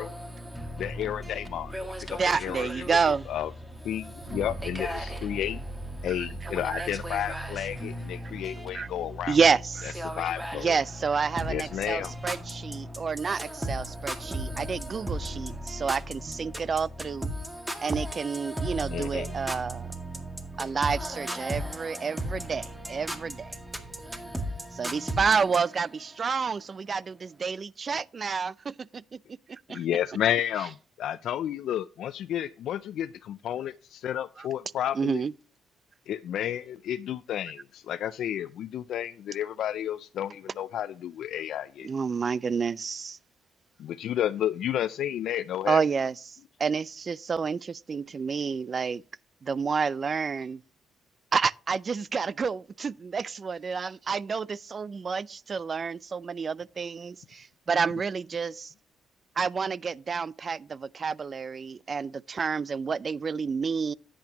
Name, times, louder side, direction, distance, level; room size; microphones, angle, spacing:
voice 1, 0.0-9.4 9.9-25.7 26.1-26.3, right 1 dB, 10° right, 1.9 m, -36 dB
voice 2, 0.8-1.7 2.1-3.0 3.3-3.5 3.8-5.6 6.0-9.4 9.8-10.8 11.5-12.1 18.9-19.3 29.7-35.2 36.1-41.9 43.8-45.8, left 11 dB, 75° left, 0.3 m, -31 dB
voice 3, 2.2-3.2 6.1-6.2 6.7-7.2 8.7-8.9 9.3-10.0 10.5-17.3 17.8-19.8 20.6-22.6 22.9-23.3 24.8-29.0 29.5-29.8 35.0-35.3 41.8-43.2 45.7-46.1 46.6-49.0 49.4-50.6 51.3-58.7 59.4-63.9, right 5 dB, 40° right, 0.3 m, -29 dB
10.5 x 8.7 x 2.9 m
cardioid pair, 90°, 0 cm